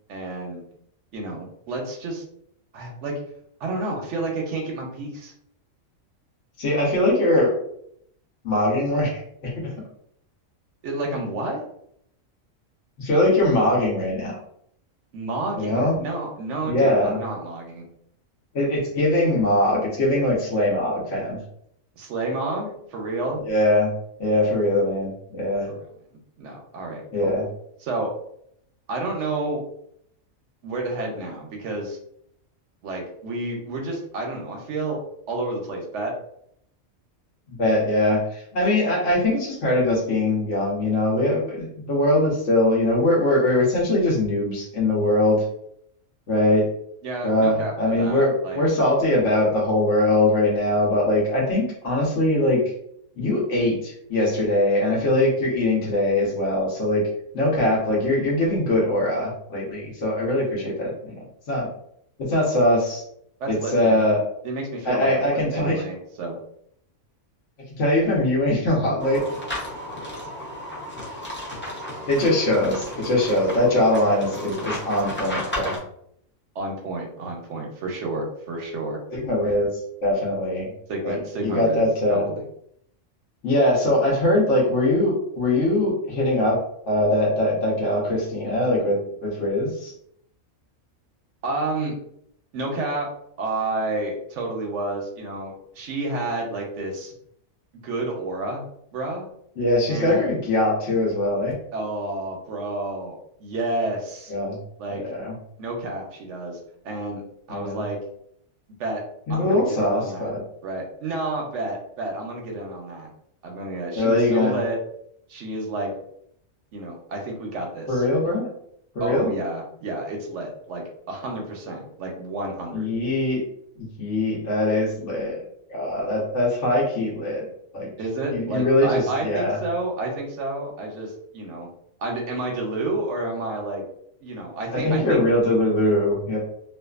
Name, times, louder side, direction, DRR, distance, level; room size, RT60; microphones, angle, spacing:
voice 1, 0.1-0.6 1.1-2.2 2.7-3.2 3.6-5.3 10.8-11.6 15.1-17.9 22.0-23.4 25.7-25.8 26.4-27.3 27.8-28.1 28.9-29.6 30.6-32.0 32.8-35.0 35.3-36.1 47.0-48.6 63.4-64.0 64.4-66.4 76.5-79.0 80.9-81.8 82.1-82.4 91.4-91.9 92.5-93.1 93.4-97.1 97.8-98.6 98.9-99.3 99.9-100.2 101.7-103.1 103.4-104.3 104.8-105.0 105.6-106.6 106.8-107.2 107.5-108.0 108.8-109.0 109.3-110.3 110.6-113.1 113.4-114.8 115.3-115.9 116.7-118.0 119.0-122.9 128.0-131.7 132.0-133.8 134.2-135.2, right 2 dB, 70° right, 1 dB, 0.8 m, -30 dB
voice 2, 6.6-7.5 8.4-9.7 13.0-14.4 15.6-16.0 16.7-17.2 18.5-21.4 23.4-23.9 24.2-25.7 27.1-27.4 37.5-45.4 46.3-46.7 47.2-52.6 53.2-57.0 57.3-61.1 61.5-61.7 62.2-63.0 63.5-64.2 64.8-65.8 67.8-69.2 72.1-75.7 79.1-79.7 80.0-80.7 81.0-82.2 83.4-86.6 86.9-89.0 89.2-89.9 99.6-101.5 104.3-104.6 104.9-105.3 107.5-107.8 109.3-110.4 113.9-114.6 117.9-118.5 118.9-119.3 122.7-123.4 123.8-125.4 125.7-127.4 127.7-127.9 128.3-129.6 134.8-136.4, left 1 dB, 65° left, -4 dB, 1.1 m, -22 dB
sound 1, 69.0-75.8, left 1 dB, 15° left, 0.4 m, -33 dB
2.6 x 2.4 x 2.3 m, 0.71 s
omnidirectional pair, 1.4 m